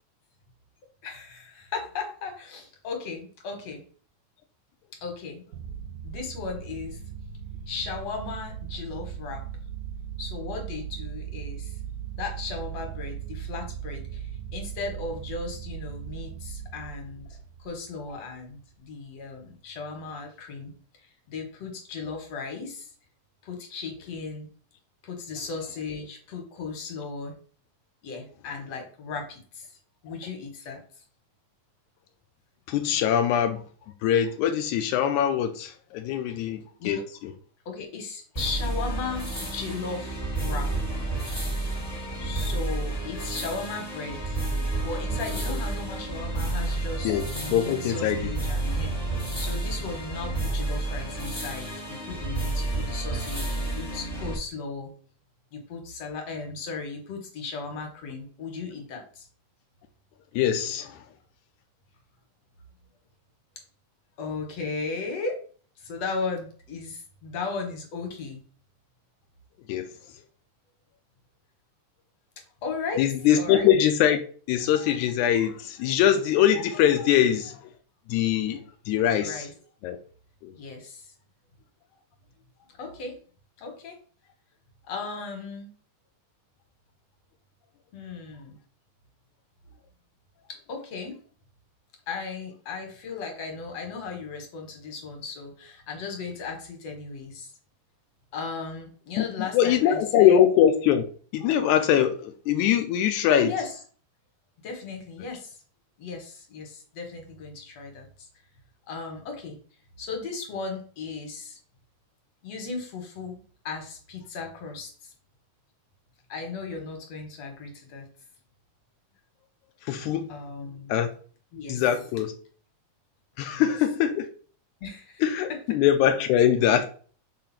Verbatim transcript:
Okay, okay, okay. This one is shawarma jollof wrap. So what they do is that shawarma bread, the flat bread, instead of just you know meat and coleslaw and the um, shawarma cream, they put jollof rice, put chicken, put the sausage, put coleslaw, yeah, and like wrap it. Would you eat that? Put shawarma bread. What did you say? Shawarma what? I didn't really get No. you. Okay, it's shawarma jollof wrap. So it's shawarma bread, but inside you know how normal shawarma has just Yes, but meat, what's inside it? sausage, and yeah. So this one will now put jollof rice inside. You put the meat, you put the sausage, you put coleslaw, you put salad. Um, sorry, you put the shawarma cream. Would you eat that? Yes. Okay. So that one is that one is okay. Yes. All right, There's there's all sausage right. inside there's sausage inside it. It's just the only difference there is the the The rice. rice. Yeah. Yes. Okay. Okay. Um. Hmm. Okay. I I feel like I know I know how you respond to this one, so I'm just going to ask it anyways. Um, you know the last But you time never I answer your said, own question. You never answer your will you will you try oh it? yes, definitely, yes. Yes, yes, definitely going to try that. Um, okay. So this one is using fufu as pizza crust. I know you're not going to agree to that. Fufu Um, and pizza yes. crust. Yes. Never tried that.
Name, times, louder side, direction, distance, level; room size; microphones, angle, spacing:
voice 1, 1.0-3.8 5.0-5.5 6.0-7.0 7.7-9.4 10.2-11.8 12.2-17.3 17.6-20.7 21.0-22.9 23.4-24.5 25.0-27.3 28.0-29.7 30.0-30.8 36.8-37.0 37.7-40.9 42.2-44.4 44.8-54.9 55.5-59.3 64.2-65.4 65.8-68.4 72.6-73.1 73.3-73.7 79.0-79.5 80.5-81.1 82.8-83.2 83.6-84.0 84.8-85.7 87.9-88.6 90.5-91.2 92.1-97.5 98.3-100.4 103.3-103.8 104.6-105.6 106.0-108.3 108.9-109.6 110.0-111.6 112.4-115.1 116.3-118.1 120.3-120.9 121.5-121.8 123.5-123.7 124.8-125.2, left 4 dB, 60° left, 2.4 m, -36 dB
sound 1, 5.5-18.4, right 9 dB, 80° right, 2.1 m, -38 dB
voice 2, 32.7-33.6 34.0-37.3 45.5-45.6 47.0-48.2 60.3-61.0 69.7-69.9 73.0-74.2 74.5-77.7 78.1-78.6 78.9-79.5 79.8-80.0 80.4-80.5 99.2-101.0 101.3-103.5 119.8-120.3 120.9-121.1 121.7-122.3 123.4-124.3 125.2-126.9, left 10 dB, 85° left, 2.0 m, -22 dB
sound 2, 38.3-54.3, right 2 dB, 40° left, 0.5 m, -30 dB
4.9 x 3.8 x 5.8 m
omnidirectional pair, 3.4 m